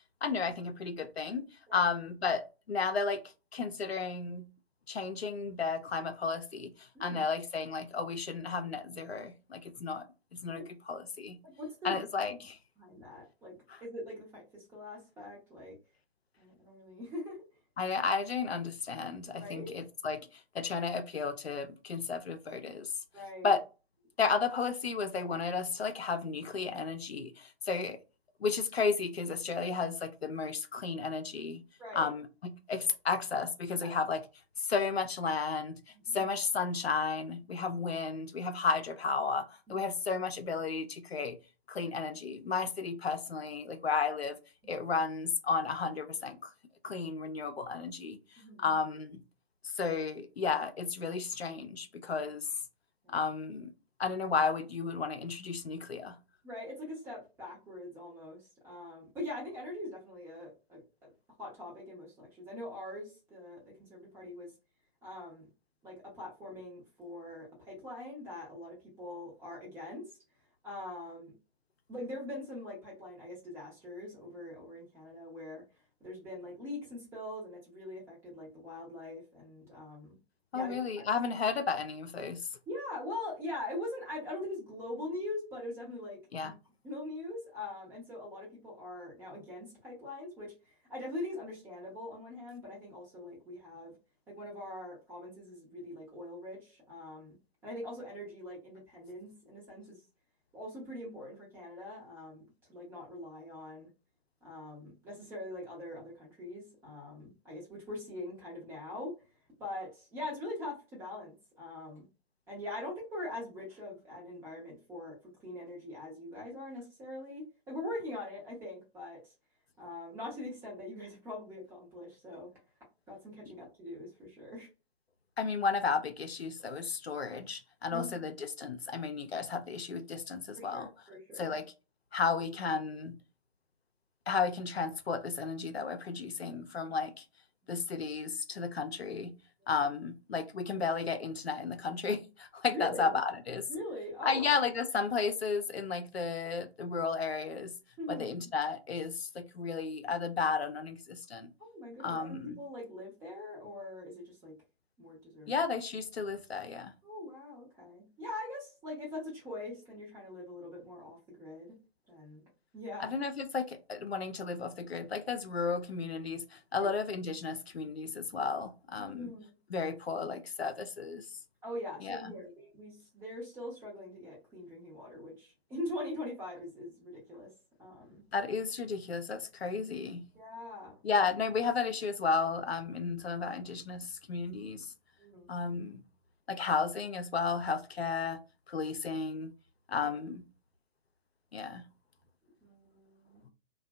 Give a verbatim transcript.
Under, I think, a pretty good thing. Um, but now they're like considering changing their climate policy, and they're like saying like, oh, we shouldn't have net zero. Like it's not, it's not a good policy. Like, what's the and it's like behind that? Like, is it like the fiscal aspect? Like, I don't really. I I don't understand. I right? think it's like they're trying to appeal to conservative voters, right. But their other policy was they wanted us to like have nuclear energy. So. Which is crazy because Australia has like the most clean energy right. um, ex- access because we have like so much land, so much sunshine, we have wind, we have hydropower, we have so much ability to create clean energy. My city personally, like where I live, it runs on one hundred percent clean renewable energy. Mm-hmm. Um, so yeah, it's really strange because um, I don't know why would you would want to introduce nuclear. Right, it's like a step backwards almost. Um, but yeah, I think energy is definitely a, a, a hot topic in most elections. I know ours, the, the Conservative Party, was um, like a platforming for a pipeline that a lot of people are against. Um, like there have been some like pipeline, I guess, disasters over over in Canada where there's been like leaks and spills, and it's really affected like the wildlife and. Um, Oh, yeah, really? I, I haven't heard about any of those. Yeah, well, yeah, it wasn't, I, I don't think it was global news, but it was definitely like yeah. regional news. Um, and so a lot of people are now against pipelines, which I definitely think is understandable on one hand, but I think also like we have, like one of our provinces is really like oil rich. Um, and I think also energy, like independence in a sense is also pretty important for Canada um, to like not rely on um, necessarily like other, other countries, um, I guess, which we're seeing kind of now. But yeah, it's really tough to balance. Um, and yeah, I don't think we're as rich of an environment for, for clean energy as you guys are necessarily. Like we're working on it, I think, but um, not to the extent that you guys have probably accomplished. So got some catching up to do is for sure. I mean, one of our big issues though is storage and mm-hmm. also the distance. I mean, you guys have the issue with distance as for well. Sure, for sure. So like how we can how we can transport this energy that we're producing from like the cities to the country. Um, like we can barely get internet in the country. Like really? That's how bad it is. Really? Oh. Uh, yeah, like there's some places in like the, the rural areas mm-hmm. where the internet is like really either bad or non-existent. Oh my goodness. Um, Do people like live there or is it just like more deserted? Yeah, they choose to live there, yeah. Oh wow, okay. Yeah, I guess like if that's a choice, then you're trying to live a little bit more off the grid, then yeah. I don't know if it's like wanting to live off the grid. Like there's rural communities, a lot of Indigenous communities as well. Um, mm. Very poor like services. Oh yeah, yeah. So we, we they're still struggling to get clean drinking water, which in twenty twenty-five is, is ridiculous. Um, that is ridiculous. That's crazy. Yeah. Yeah. No, we have that issue as well. Um, in some of our Indigenous communities, mm. um, like housing as well, healthcare, policing. Um, yeah.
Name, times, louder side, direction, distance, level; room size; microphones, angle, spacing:
voice 1, 0.2-1.5 1.7-3.2 3.5-4.5 4.9-10.1 10.3-11.4 11.8-12.6 13.7-13.8 17.8-22.9 23.4-23.6 24.2-28.0 28.4-31.6 31.9-34.2 34.6-35.8 36.1-41.4 41.7-44.4 44.7-46.5 46.8-48.2 48.6-49.2 49.6-52.5 53.1-53.7 54.0-56.2 80.5-82.4 86.3-86.5 125.4-130.9 131.4-131.7 132.1-133.1 134.3-137.2 137.7-139.3 139.7-143.7 144.2-147.7 148.1-151.5 152.0-152.6 155.5-156.9 163.0-169.3 169.7-171.3 172.0-172.3 178.3-180.2 181.0-184.9 185.5-186.0 186.5-188.4 188.7-189.5 189.9-190.4 191.5-191.9, left 5 dB, 85° left, 0.5 m, -33 dB
voice 2, 6.9-7.3 10.5-10.6 11.4-12.4 12.8-15.8 16.4-17.4 19.4-19.7 23.1-23.6 31.8-32.1 33.8-33.9 35.9-36.2 39.7-39.9 44.6-44.8 48.4-48.7 53.0-53.1 56.4-61.1 61.4-64.5 65.0-65.5 65.8-70.1 70.6-71.3 71.9-75.6 76.0-80.2 80.5-81.1 82.7-86.5 86.8-90.5 90.9-93.9 94.3-97.4 97.6-100.0 100.5-103.9 104.4-109.1 109.6-112.0 112.5-119.3 119.8-122.5 123.1-124.7 127.9-128.2 130.5-131.6 137.6-137.9 139.6-139.7 142.7-143.2 143.7-144.6 148.0-148.5 151.6-154.5 155.0-155.6 157.0-161.8 162.1-162.4 162.7-163.1 166.7-166.9 169.0-169.6 171.6-177.5 177.8-178.2 180.3-181.2 185.2-185.5 190.0-190.1 192.6-193.4, left 1 dB, 10° right, 0.6 m, -43 dB
2.5 x 2.2 x 2.2 m
figure-of-eight pair, 130°, 31 cm